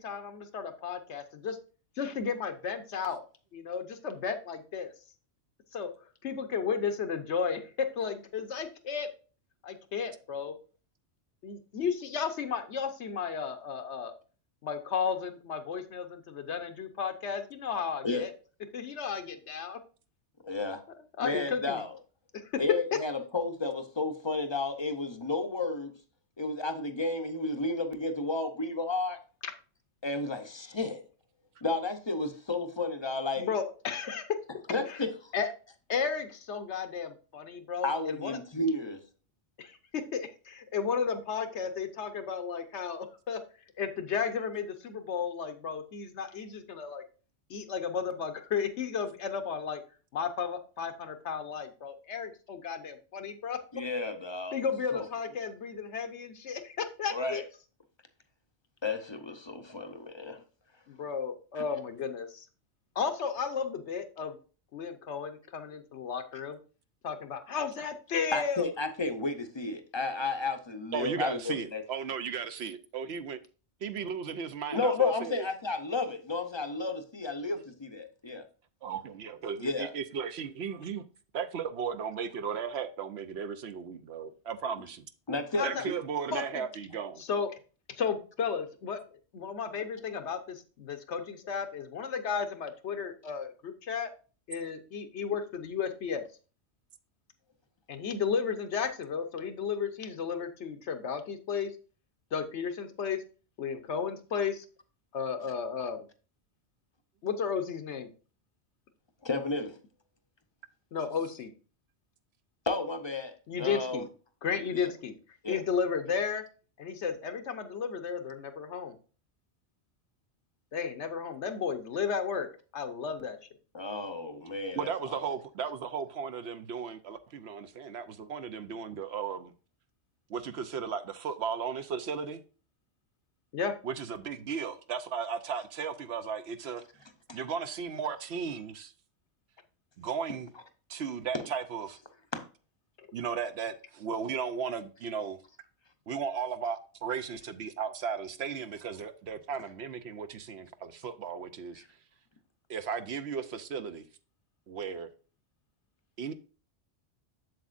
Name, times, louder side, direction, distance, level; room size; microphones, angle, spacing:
voice 1, 0.0-1.6 2.0-3.2 3.5-4.9 5.7-5.9 6.2-9.1 9.6-10.5 11.4-14.1 14.6-18.3 18.7-19.8 21.2-21.8 22.3-22.4 33.4-34.3 35.3-35.5 35.9-37.9 38.2-38.3 39.6-43.4 43.8-47.0 47.5-49.8 50.1-53.6 54.5-57.4 60.9-62.5 62.9-64.4 64.7-66.6 67.0-68.6 85.6-85.8 86.3-86.6 87.2-87.5 88.0-94.1 94.5-96.2 97.9-101.7 102.3-103.2 103.6-104.6 105.1-106.0 107.2-108.1 110.9-111.5 113.5-114.0 114.4-115.1 115.5-116.4 116.8-118.9 120.7-122.5 122.7-123.4 133.5-133.7, left 6 dB, 75° left, 1.2 m, -33 dB
voice 2, 20.4-20.8 21.2-22.0 22.6-26.0 26.4-29.2 30.0-31.0 31.6-33.5 34.7-35.3 37.8-39.1 53.7-54.6 54.9-55.1 57.1-57.5 58.8-61.0 61.5-61.8 68.3-71.8 74.7-78.5 79.6-79.9 85.3-85.9 93.2-93.3 105.4-105.5 109.2-109.8 112.6-114.1 114.6-114.9 115.4-115.6 123.7-125.2 137.3-137.5 141.3-141.5 142.3-142.4 145.9-146.0 151.7-151.9, left 3 dB, 30° left, 0.6 m, -32 dB
voice 3, 70.9-73.4 73.8-75.4 78.8-81.0 81.3-85.1 85.6-87.2 124.8-129.5 130.3-132.4 133.8-136.8 137.3-138.9 140.0-140.5 140.9-142.0 143.1-145.4 146.1-151.8 152.7-154.0 154.7-155.1 156.2-156.3, right 6 dB, 70° right, 0.9 m, -35 dB
7.7 x 7.2 x 2.5 m
omnidirectional pair, 1.2 m